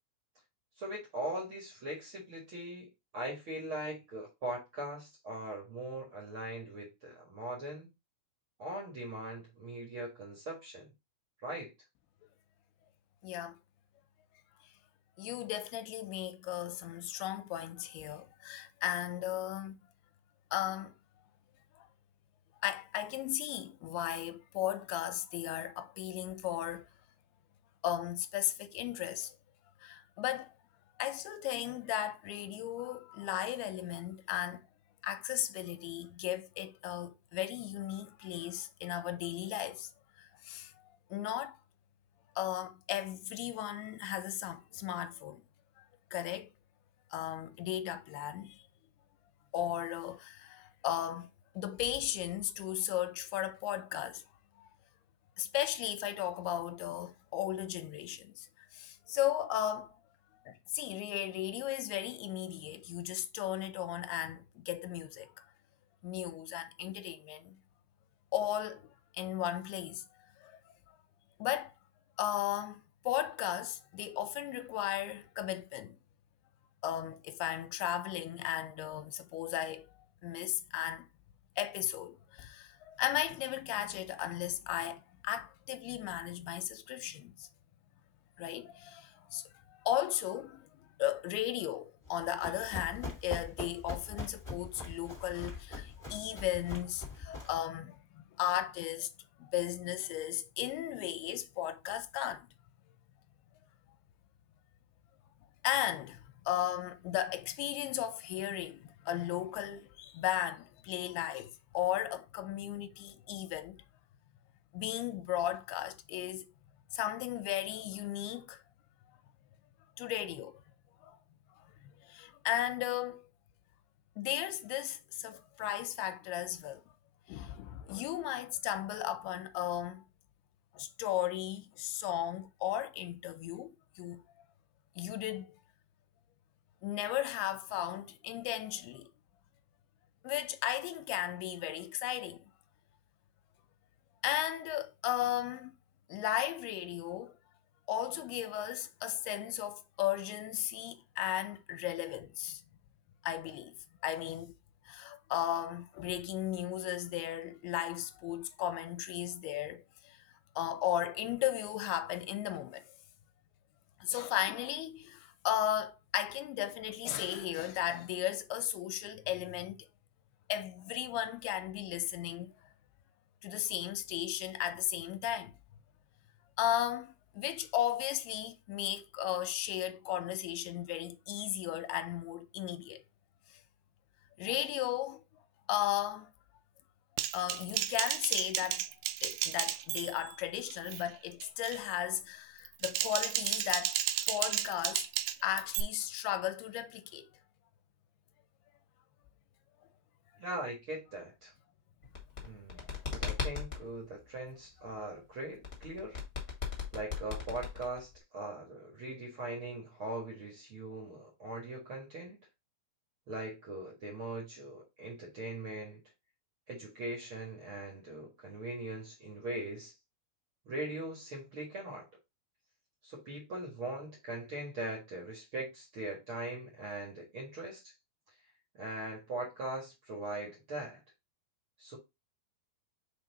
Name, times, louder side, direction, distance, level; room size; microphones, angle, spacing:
voice 1, 0.8-2.9 3.1-7.9 8.6-10.9 11.4-11.7 200.4-201.5 202.4-202.8 203.1-206.2 206.9-212.4 213.3-216.0 216.7-219.9 220.6-222.0 223.0-227.9 228.7-231.0 231.8-232.0, right 1 dB, 50° right, 1.7 m, -41 dB
voice 2, 13.2-13.6 15.2-19.8 20.5-20.9 21.8-21.9 22.6-26.9 27.8-29.3 29.8-30.5 31.0-34.6 35.0-39.9 40.2-40.7 41.1-41.6 42.4-45.4 45.8-45.9 46.1-46.5 47.1-48.6 49.5-51.3 51.6-54.2 54.6-54.7 55.4-58.5 58.7-59.9 60.5-65.5 66.0-67.6 68.3-68.9 69.2-70.1 70.4-70.6 71.4-71.7 72.2-76.0 76.8-79.8 80.2-81.1 81.6-87.5 88.4-99.1 99.4-102.5 105.6-113.8 114.7-116.5 116.9-118.6 120.0-120.6 121.0-121.2 121.8-123.2 124.2-126.8 127.3-130.1 130.7-134.2 135.0-135.6 136.8-139.1 140.2-142.4 144.2-145.7 146.1-147.4 147.9-152.6 153.2-153.8 154.0-154.5 154.9-160.2 160.6-162.8 164.0-169.9 170.5-172.5 173.4-175.5 176.6-183.0 183.5-183.6 184.4-185.2 185.7-186.3 187.3-188.9 189.2-194.0 194.3-195.1 195.4-197.3 202.8-202.9, left 13 dB, 85° left, 2.6 m, -35 dB
Run, 92.0-97.6, left 3 dB, 10° left, 1.3 m, -43 dB
Typing, 187.2-190.3 190.7-191.0 191.4-191.8 192.6-195.8, right 12 dB, 85° right, 1.9 m, -33 dB
sound 1, 202.0-203.8 205.6-208.2, left 6 dB, 30° left, 1.3 m, -37 dB
5.2 x 4.5 x 4.0 m
omnidirectional pair, 4.5 m